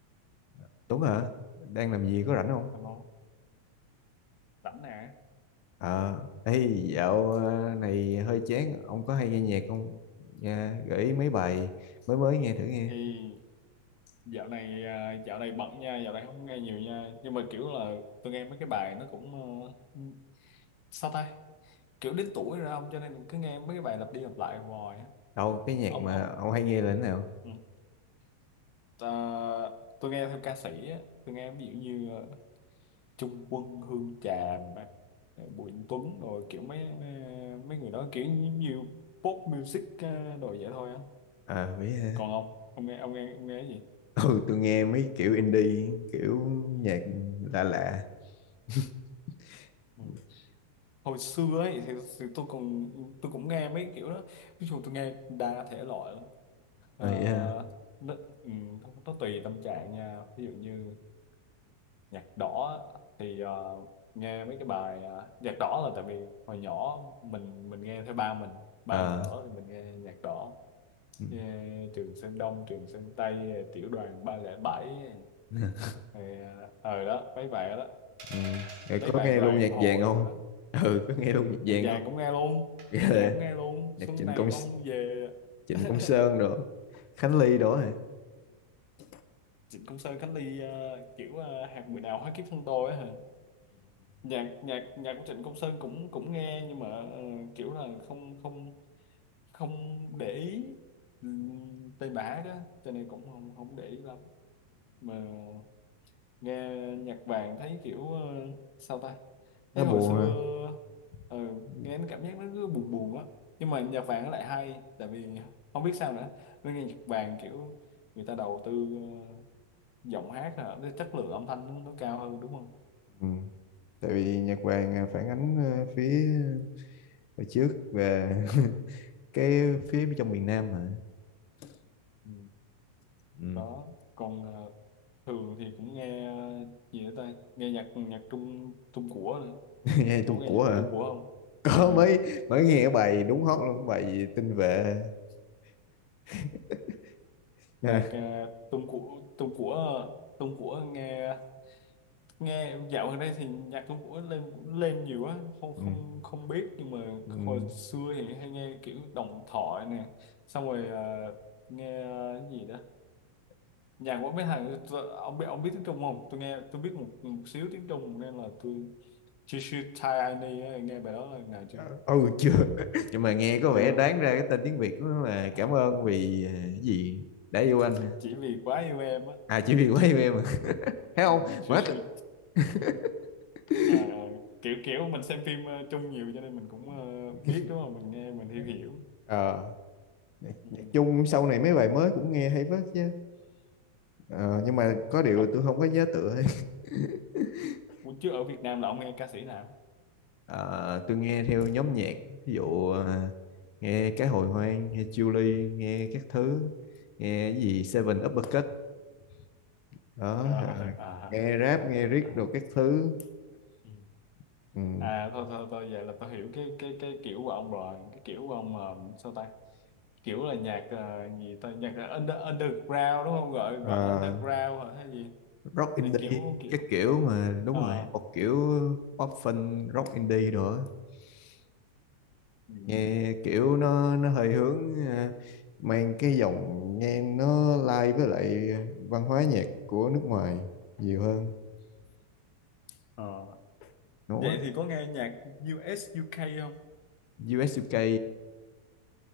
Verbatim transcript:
Tuấn hả? Đang làm gì, có rảnh không? Alo, rảnh nè. À, ê, dạo ờ, này hơi chán, ông có hay nghe nhạc không? Nha, gợi ý mấy bài mới mới nghe thử nghe. Thì dạo này à, dạo này bận nha, dạo này không nghe nhiều nha. Nhưng mà kiểu là tôi nghe mấy cái bài nó cũng ờ, sao ta? Kiểu đến tuổi rồi không, cho nên cứ nghe mấy cái bài lặp đi lặp lại hoài á. Đâu, cái nhạc Ông mà ông ông hay nghe là thế nào? ừ. Ờ, tôi nghe theo ca sĩ á, tôi nghe ví dụ như ờ, Trung Quân, Hương Tràm, ờ, Bùi Anh Tuấn rồi kiểu mấy mấy, mấy người đó kiểu như, như pop music ờ, đồ vậy thôi á. À, vậy hả? Còn ông, ông nghe ông nghe ông nghe cái gì? Ừ, tôi nghe mấy kiểu indie, kiểu nhạc lạ lạ. Ừ. Hồi xưa ấy thì, thì tôi cũng tôi cũng nghe mấy kiểu đó, ví dụ tôi nghe đa thể loại lắm. À, vậy hả? Ờ, nó, ừ, nó, nó tùy tâm trạng nha, ví dụ như nhạc đỏ á, thì ờ, nghe mấy cái bài ờ, nhạc đỏ là tại vì hồi nhỏ mình mình nghe theo ba mình ba mình À, mở thì mình nghe nhạc đỏ, ừ. nghe Trường Sơn Đông, Trường Sơn Tây, Tiểu đoàn ba không bảy, thì ờ ờ, đó mấy bài đó, Ừ. Rồi lấy có bài nghe luôn nhạc đoàn vàng hồi rồi đó. không? Ừ, có nghe luôn nhạc Nhạc vàng vàng cũng không? nghe luôn, nhạc Ghê vàng cũng nghe vậy. luôn, Nhạc Xuân Trịnh Công này bông về. Trịnh Công Sơn rồi Khánh Ly đó hả? Trịnh Công Sơn, Khánh Ly, ờ, kiểu ờ, hạt mười nào hóa kiếp thân tôi á hả. Nhạc nhạc nhạc của Trịnh Công Sơn cũng cũng nghe, nhưng mà ờ, kiểu là không không không để ý ừm, tên bả đó, cho nên cũng không không để ý lắm. Mà nghe nhạc vàng thấy kiểu ờ, sao ta, thấy Nó hồi buồn hả? xưa ờ, nghe nó cảm giác nó cứ buồn buồn á. Nhưng mà nhạc vàng nó lại hay, tại vì không biết sao nữa, nó nghe nhạc vàng kiểu người ta đầu tư ờ, giọng hát, là cái chất lượng âm thanh nó, nó cao hơn đúng không? Ừ. Tại vì nhạc vàng phản ánh ờ, phía hồi trước về cái phía trong miền Nam mà. Ừ. Ừ. Đó, còn ờ, thường thì cũng nghe ờ, gì nữa ta, nghe nhạc nhạc trung trung của nữa. Nghe Ông Trung có nghe nhạc của hả? trung của không? Có, Ừ. mới mới nghe cái bài đúng hot luôn, cái bài gì tinh vệ. Nhạc uh, trung của trung của trung của nghe nghe dạo gần đây thì nhạc trung của lên lên nhiều á, không Ừ. không không biết, nhưng mà hồi Ừ. xưa thì hay nghe kiểu Đồng Thoại nè, xong rồi ờ, nghe cái gì đó, nhạc của mấy thằng, ông biết ông biết tiếng Trung không? Tôi nghe tôi biết một, một xíu tiếng Trung nên là tôi Jisoo Tiny á, nghe bài đó là nào chưa? Ừ, chưa. Nhưng mà nghe có vẻ đoán ra cái tên tiếng Việt của nó là cảm ơn vì ờ, cái gì đã yêu anh hả? Chỉ vì quá yêu em á. À, chỉ vì quá yêu em mà. Thấy không? Ừ, Má. Jisoo. À, à, kiểu kiểu mình xem phim ờ, Trung nhiều cho nên mình cũng ờ, biết đúng không, mình nghe mình hiểu hiểu. Ờ, nhạc, Ừ. nhạc Trung sau này mấy bài mới cũng nghe hay phết chứ. Ờ, nhưng mà có điều tôi không có nhớ tựa ấy. Ủa, chứ ở Việt Nam là ông nghe ca sĩ nào? Ờ, tôi nghe theo nhóm nhạc, ví dụ ờ, nghe Cái Hồi Hoang, nghe Julie, nghe các thứ, nghe cái gì Seven Uppercut đó, ờ, À, à, nghe rap, nghe riết à. rồi các thứ. Ừ. Ừ. À, thôi thôi thôi, vậy là tôi hiểu cái cái cái kiểu của ông rồi, cái kiểu của ông ờ, sao ta, kiểu là nhạc ờ, gì ta, nhạc là under, underground đúng không, gọi gọi là Ờ, underground hả hay gì? rock Thì indie kiểu kiểu cái kiểu mà, đúng rồi, ờ, một kiểu pop funk rock indie nữa. ừ, Nghe kiểu nó nó hơi hướng à, mang cái dòng nghe nó lai với lại văn hóa nhạc của nước ngoài nhiều hơn. ờ. Vậy Nó thì có nghe nhạc u ét u ca không? u ét u ca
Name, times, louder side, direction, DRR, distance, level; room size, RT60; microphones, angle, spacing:
voice 1, 0.9-1.3 1.6-2.7 5.8-10.0 10.4-11.7 12.1-12.9 25.4-27.3 41.5-42.2 44.2-48.0 48.7-48.9 49.4-49.7 50.1-50.2 57.0-57.5 68.9-69.3 71.2-71.3 75.5-76.0 78.3-80.3 80.7-82.0 82.9-83.4 84.0-84.6 85.7-86.7 87.2-88.0 89.1-89.2 109.7-110.3 111.7-111.9 123.2-123.5 124.0-126.7 127.4-129.1 129.3-131.0 131.6-131.7 133.4-133.6 139.8-140.9 141.6-145.1 146.3-147.0 147.8-148.1 155.8-156.0 157.3-157.7 171.7-177.2 177.5-178.2 179.5-181.9 182.6-183.1 183.7-184.1 187.5-187.6 188.6-188.7 189.3-189.7 190.4-193.2 194.3-196.6 196.9-197.8 200.5-203.3 203.8-206.7 207.2-208.7 210.2-210.9 211.3-213.2 214.7-215.1 223.8-224.4 225.7-226.4 226.7-228.1 228.4-230.9 232.9-235.3 235.8-240.7 241.0-241.5 243.8-243.9 244.3-244.6 247.4-248.2, left 9 dB, 85° left, 13 dB, 1.2 m, -27 dB
voice 2, 2.7-3.0 4.6-5.1 12.9-13.4 14.3-20.2 20.5-20.6 20.9-21.4 21.7-21.8 22.0-25.1 25.9-26.3 26.8-27.0 27.4-27.6 29.0-32.4 33.2-34.9 35.4-38.9 39.2-41.1 42.2-43.9 50.0-50.5 51.0-56.3 57.0-57.7 58.0-61.0 62.1-63.9 64.1-70.6 71.3-75.3 76.1-77.9 79.0-80.3 81.7-82.7 83.0-85.3 85.7-86.1 89.7-93.2 94.2-98.7 99.5-100.8 101.2-104.3 105.0-105.7 106.4-108.6 108.9-109.2 109.8-110.8 111.3-113.3 113.6-117.7 118.2-119.4 120.0-122.7 132.2-132.5 133.5-134.7 135.3-139.6 140.3-141.3 141.8-142.0 147.8-150.1 150.4-151.4 151.7-151.8 152.4-161.4 161.7-162.9 164.0-168.9 169.5-171.9 173.7-174.1 175.5-175.7 178.0-179.8 181.2-182.0 183.9-189.0 190.6-190.9 195.4-195.5 198.0-199.7 210.4-211.4 211.7-211.9 212.2-212.3 213.8-214.0 215.0-219.5 220.2-225.3 226.0-226.8 227.7-228.1 232.7-233.0 243.2-243.6 244.3-246.8, left 8 dB, 70° left, 12 dB, 1.7 m, -36 dB
sound 1, 78.2-79.2 80.8-81.0 82.8-83.1, right 1 dB, 65° right, 3.9 m, -45 dB
18.0 x 11.0 x 5.0 m, 1.3 s
omnidirectional pair, 3.3 m